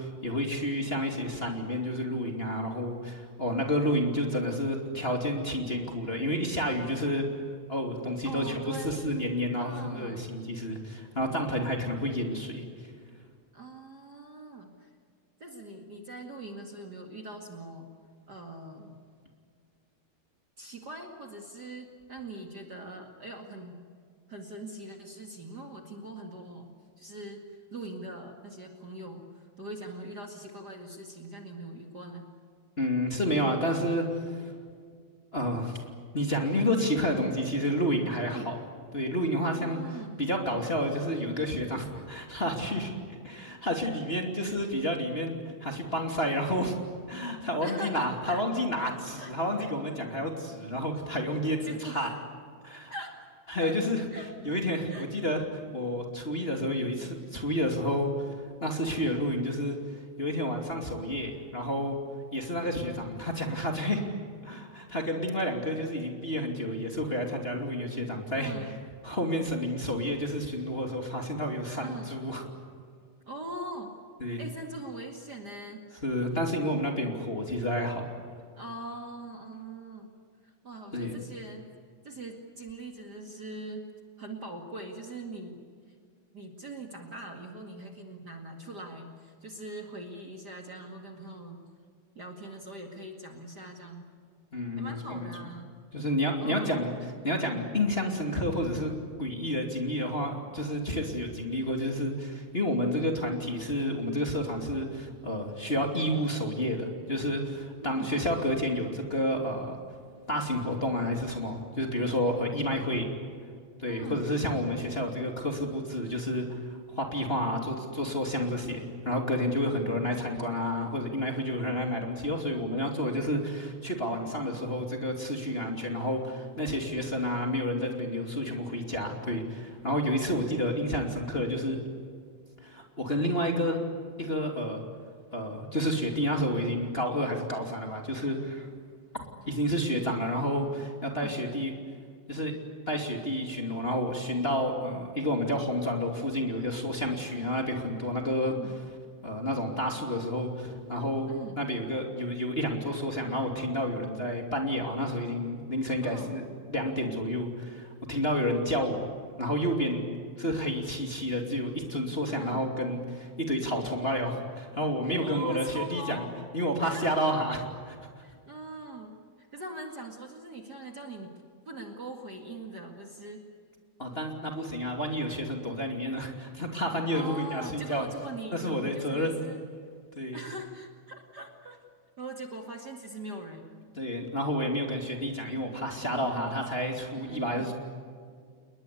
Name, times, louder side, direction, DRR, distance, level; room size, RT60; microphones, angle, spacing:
voice 1, 0.0-7.2 7.7-12.9 32.8-34.5 35.3-35.8 36.1-38.6 38.9-39.8 40.2-42.9 43.2-46.7 47.1-52.1 52.6-52.9 53.5-54.0 54.4-55.4 55.7-62.0 62.3-64.0 64.4-68.5 69.0-72.4 74.2-74.4 76.0-78.0 80.9-81.1 94.5-95.3 95.9-96.9 97.2-98.9 99.2-109.8 110.3-113.1 113.8-131.8 132.6-133.8 134.2-134.8 135.3-138.7 139.5-141.7 142.3-142.5 142.9-148.6 149.2-151.3 151.6-159.0 159.4-160.1 160.4-166.3 166.5-168.2 174.0-178.1 178.5-179.4 180.2-180.4 184.0-187.7, equal, 20° left, 1 dB, 2.8 m, -30 dB
voice 2, 8.2-9.1 9.6-10.2 13.5-14.9 15.4-17.9 18.3-19.0 20.6-23.8 24.3-26.7 27.0-32.3 38.2-38.5 39.6-40.3 47.6-48.4 48.8-49.3 49.6-49.7 51.6-52.2 52.9-53.2 53.6-53.8 54.1-55.1 68.3-68.8 71.8-72.1 73.3-73.9 74.4-75.9 78.6-80.1 80.4-81.7 82.0-83.9 84.2-85.6 86.3-91.6 92.2-94.1 94.8-95.7 96.4-96.9 107.8-108.3 113.9-114.3 119.7-120.2 141.1-141.4 148.5-148.8 151.3-151.6 156.0-156.4 162.3-162.6 165.0-166.3 166.8-167.1 168.2-171.4 171.7-173.5 177.1-179.6 180.3-181.8 182.2-183.7 186.0-186.6 187.1-187.7, right 2 dB, 35° right, 2 dB, 2.4 m, -42 dB
29.5 x 21.0 x 8.4 m, 2.1 s
omnidirectional pair, 3.4 m